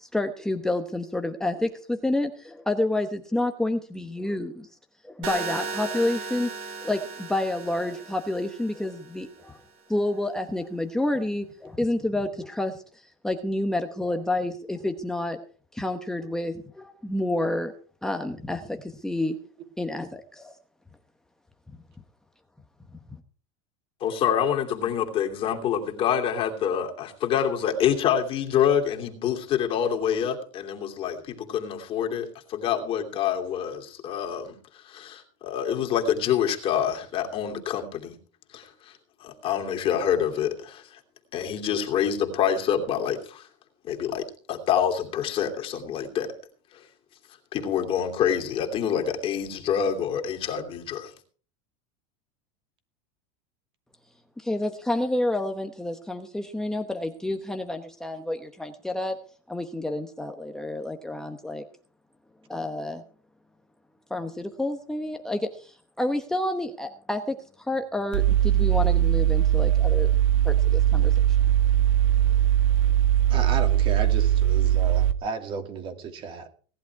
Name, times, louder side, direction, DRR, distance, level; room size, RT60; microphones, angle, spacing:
voice 1, 0.0-4.7 5.0-9.6 9.9-15.4 15.7-17.7 18.0-19.4 19.8-20.5 54.4-59.2 59.5-61.6 62.5-63.0 64.1-67.3 67.7-70.1 70.4-71.4, left 1 dB, 5° left, 5 dB, 1.0 m, -29 dB
sound 1, 5.2-9.3, right 5 dB, 55° right, 3.1 m, -36 dB
voice 2, 24.0-38.2 38.5-41.0 41.3-43.5 43.8-46.3 46.7-46.8 47.5-51.1, left 8 dB, 35° left, 2 dB, 2.8 m, -27 dB
Mechanical fan, 68.1-75.1, right 11 dB, 80° right, 1.6 m, -20 dB
voice 3, 73.3-76.5, right 5 dB, 35° right, 7 dB, 2.6 m, -33 dB
18.0 x 11.5 x 4.7 m, 0.42 s
supercardioid pair, 155°, 16 cm